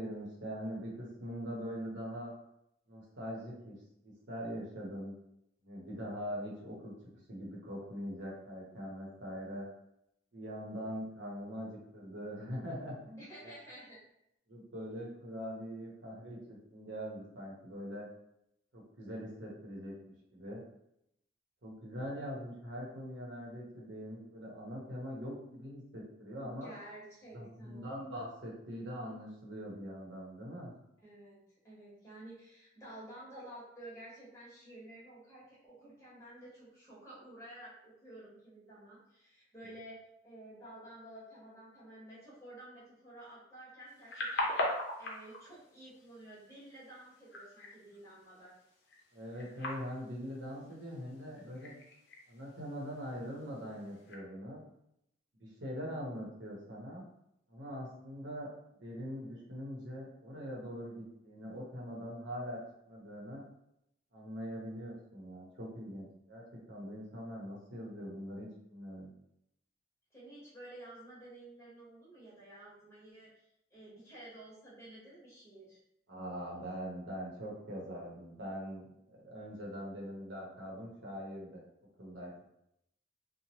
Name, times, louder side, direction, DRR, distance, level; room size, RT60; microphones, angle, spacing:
voice 1, 0.0-2.3 2.9-3.8 4.0-5.1 5.6-6.9 7.3-9.6 10.3-13.5 14.5-18.1 18.7-20.6 21.6-26.7 27.3-30.7 49.1-51.7 52.3-54.6 55.4-57.0 57.5-58.5 58.8-62.6 62.8-63.4 64.1-69.1 76.1-81.6 82.0-82.4, equal, 75° right, -4 dB, 1.0 m, -42 dB
voice 2, 13.2-14.0 26.4-27.9 31.0-40.0 40.2-44.6 45.0-48.5 70.1-73.4 73.7-75.8, right 1 dB, 15° left, -8 dB, 1.1 m, -52 dB
sound 1, 43.9-54.2, left 1 dB, 60° left, 0.6 m, -42 dB
3.0 x 2.2 x 2.9 m, 0.79 s
head